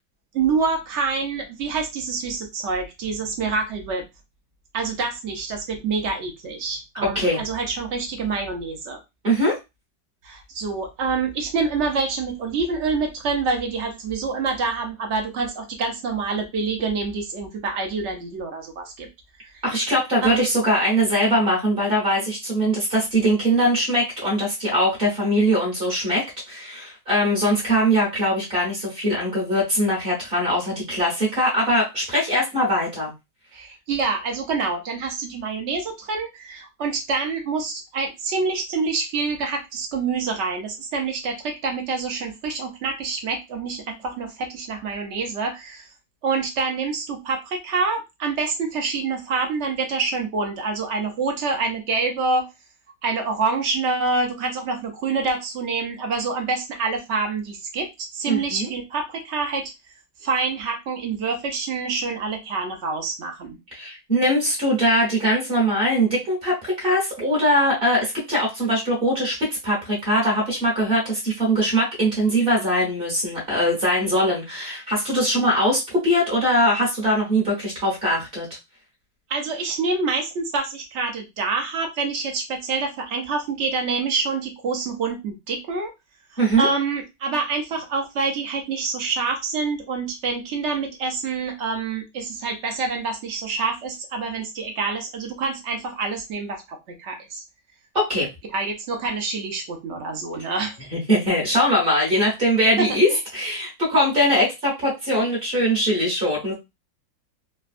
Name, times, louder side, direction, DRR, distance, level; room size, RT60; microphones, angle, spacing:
voice 1, 0.3-4.0 4.7-9.0 10.2-19.1 20.2-20.4 33.5-45.9 46.2-52.5 53.0-57.9 58.1-59.7 60.2-63.6 79.3-85.9 86.3-97.4 98.5-100.8 102.8-103.2, right 4 dB, 75° right, 3 dB, 0.6 m, -26 dB
voice 2, 7.0-7.4 9.2-9.6 19.6-33.1 58.3-58.7 63.7-78.5 86.4-86.7 97.9-98.3 100.9-106.5, equal, 35° right, -3 dB, 1.2 m, -21 dB
3.3 x 2.2 x 2.4 m, 0.23 s
omnidirectional pair, 1.9 m